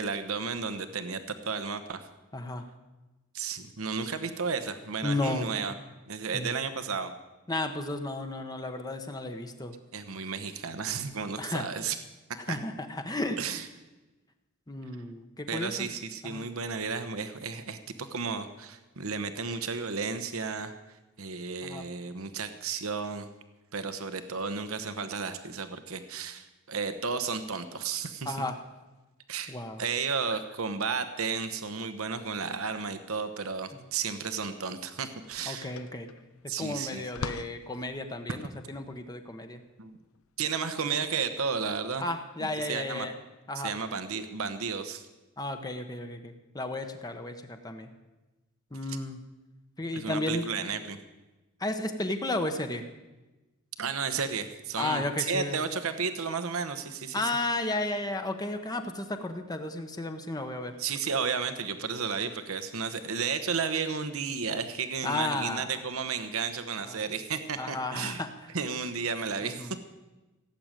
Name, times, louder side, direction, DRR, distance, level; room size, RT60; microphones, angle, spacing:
voice 1, 0.0-2.1 3.3-5.7 6.1-7.1 9.9-12.0 12.5-12.6 13.4-13.7 15.5-23.3 23.7-28.4 29.3-29.5 29.8-35.7 36.5-37.1 38.3-38.4 39.8-40.0 40.4-42.0 42.4-43.1 43.6-45.1 48.9-49.0 49.9-51.0 53.8-57.3 60.8-68.2 68.5-69.8, right 5 dB, 65° right, 10 dB, 1.0 m, -33 dB
voice 2, 2.3-2.6 5.0-5.5 6.3-6.5 7.5-9.7 11.4-11.7 12.5-13.4 14.7-15.9 16.2-16.4 21.6-21.8 28.2-28.6 29.5-29.8 35.5-36.1 36.4-39.6 42.0-43.1 43.5-43.7 45.4-47.9 48.7-49.2 49.8-50.5 51.6-52.9 54.8-55.6 57.1-60.8 65.0-65.7 66.8-67.0 67.6-68.3 69.4-69.7, left 2 dB, 20° left, 6 dB, 1.0 m, -33 dB
sound 1, 34.8-41.1, left 5 dB, 70° left, 0.5 m, -44 dB
17.0 x 7.9 x 8.9 m, 1.1 s
head